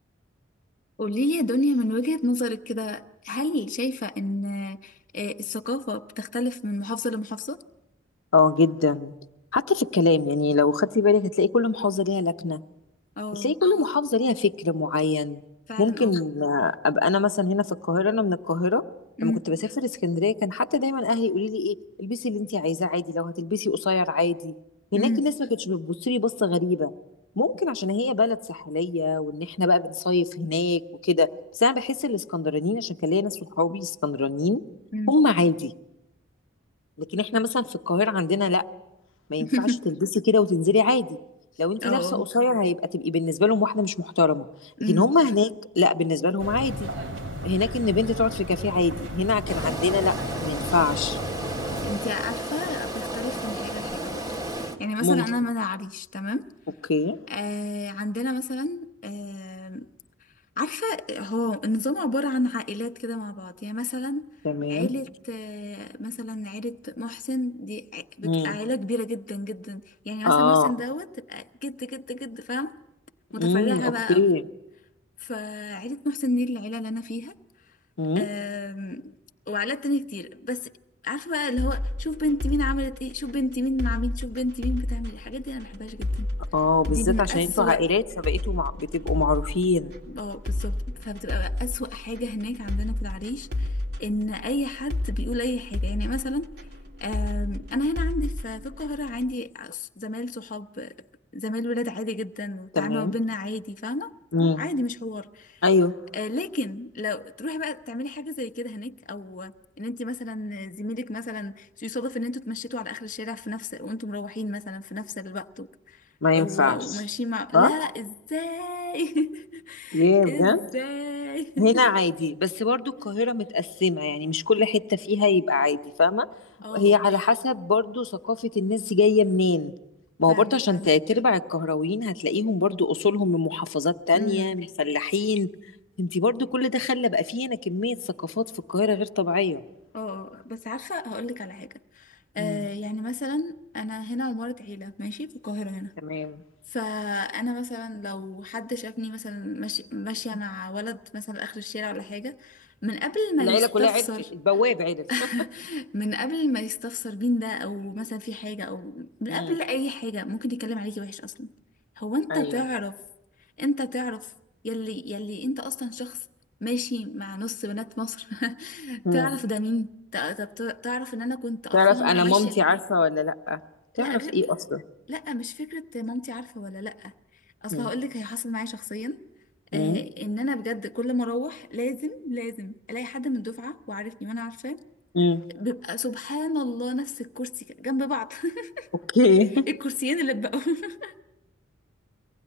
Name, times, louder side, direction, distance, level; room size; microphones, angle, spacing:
voice 1, 1.0-7.6 13.2-13.5 15.7-16.2 19.2-19.4 24.9-25.2 34.9-35.1 39.4-39.8 41.8-42.2 44.8-45.1 47.6-47.7 51.8-56.4 57.3-59.9 60.6-64.3 64.7-72.7 73.3-74.3 75.2-77.3 78.1-79.1 79.5-80.7 81.0-86.3 86.9-87.8 90.1-96.5 97.0-100.9 101.3-104.1 104.6-105.6 106.1-116.0 116.3-121.8 123.0-123.1 126.6-127.0 130.3-130.9 134.1-134.6 139.9-145.9 146.7-154.3 155.1-161.5 162.0-162.9 163.6-164.3 164.6-166.2 166.6-172.5 174.0-174.3 175.1-177.1 177.6-179.2 179.7-184.8 185.5-188.9 189.7-191.1, left 2 dB, 40° left, 0.8 m, -30 dB
voice 2, 8.3-9.1 9.5-12.6 13.3-15.4 15.8-18.8 19.2-24.5 24.9-25.3 25.7-26.9 27.4-31.3 31.6-34.6 35.1-35.7 37.0-38.6 39.3-39.9 40.2-41.2 41.6-44.5 44.9-45.5 45.8-46.9 47.4-50.1 50.4-51.2 55.0-55.2 56.9-57.2 64.4-64.9 68.2-68.6 70.2-70.7 73.4-74.4 78.0-78.3 86.5-89.9 102.7-103.1 104.3-104.6 105.6-105.9 116.2-116.8 117.5-117.7 119.9-120.6 121.6-126.3 126.7-129.7 130.2-135.5 136.0-139.6 142.4-142.7 146.0-146.4 153.4-154.0 154.3-155.1 159.3-159.5 162.3-162.6 169.0-169.3 171.7-173.6 174.0-174.8 177.7-177.9 179.7-180.0 185.1-185.4 189.1-189.7, left 4 dB, 85° left, 0.9 m, -23 dB
sound 1, 46.4-51.9, right 1 dB, 80° right, 5.1 m, -34 dB
Stream, 49.5-54.8, right 1 dB, 20° right, 2.4 m, -32 dB
sound 2, 81.6-99.3, left 1 dB, 55° right, 3.3 m, -31 dB
24.0 x 19.0 x 9.8 m
head